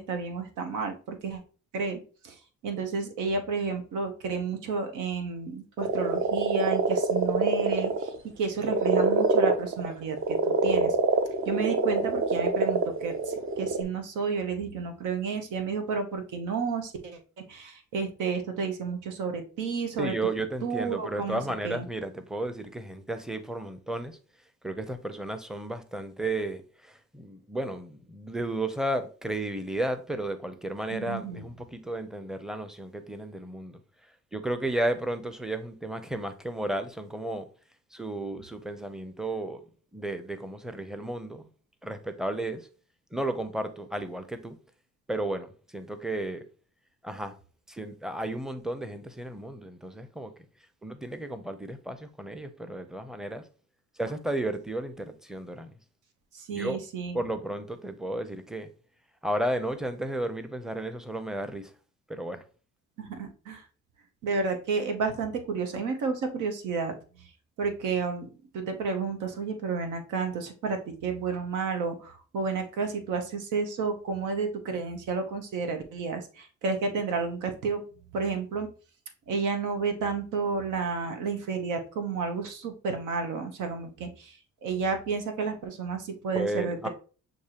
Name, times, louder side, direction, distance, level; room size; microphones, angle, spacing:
voice 1, 0.0-1.4 1.7-2.0 2.2-2.4 2.6-11.0 11.5-17.2 17.5-20.1 20.6-21.9 30.9-31.4 56.3-57.2 63.0-63.6 64.2-66.9 67.6-68.3 68.5-77.8 78.1-78.7 79.3-86.9, right 5 dB, 85° right, 0.9 m, -31 dB
sound 1, 5.8-8.2 8.6-13.8, right 3 dB, 45° right, 0.7 m, -25 dB
voice 2, 20.0-24.2 24.6-33.8 34.3-37.5 37.9-39.6 39.9-41.5 41.8-42.7 43.1-44.6 45.1-46.4 47.0-47.3 47.7-50.3 50.8-53.4 54.0-55.7 56.5-56.8 57.1-58.7 59.2-61.7 62.1-62.4 86.3-86.9, right 1 dB, ahead, 0.6 m, -33 dB
6.5 x 2.7 x 2.9 m
cardioid pair, 90°, 30 cm